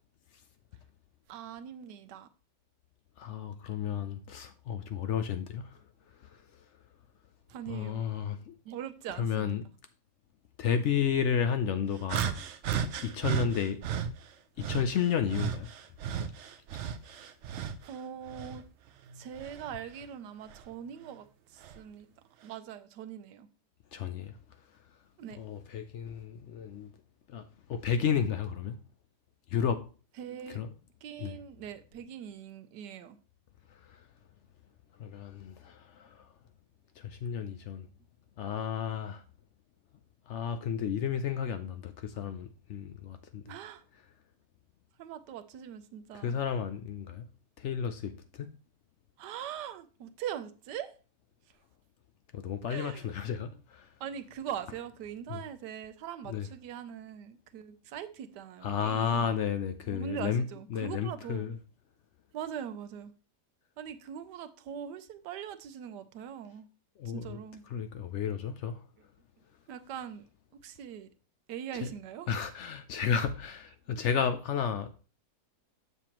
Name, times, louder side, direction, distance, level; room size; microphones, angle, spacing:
voice 1, 1.3-2.3 7.5-8.0 8.7-9.6 17.8-18.6 19.1-21.3 21.5-22.1 22.4-23.5 25.2-25.4 30.2-30.6 31.0-33.2 43.5-43.8 45.0-46.4 49.2-50.9 52.7-53.1 54.0-59.4 59.9-61.5 62.3-63.1 63.8-66.7 67.0-67.6 69.7-70.3 70.5-71.1 71.5-72.3, right 9 dB, 85° right, 1.3 m, -41 dB
voice 2, 3.2-5.6 7.7-8.5 9.2-9.6 10.6-12.4 13.0-13.8 14.6-15.7 23.9-24.3 25.4-26.9 27.3-27.4 27.7-28.8 29.5-29.8 30.5-30.7 31.2-31.3 35.0-36.2 37.0-37.9 38.4-39.2 40.3-43.4 46.1-47.2 47.6-48.5 52.3-53.9 55.3-55.4 56.3-56.5 58.6-60.4 60.7-61.6 67.0-67.4 67.7-68.8 71.8-71.9 72.3-74.9, left 7 dB, 75° left, 0.6 m, -32 dB
sound 1, 12.1-14.1 14.6-17.9 18.3-19.7 20.5-20.7 21.6-21.8, right 8 dB, 65° right, 0.7 m, -34 dB
7.2 x 6.8 x 2.9 m
omnidirectional pair, 1.8 m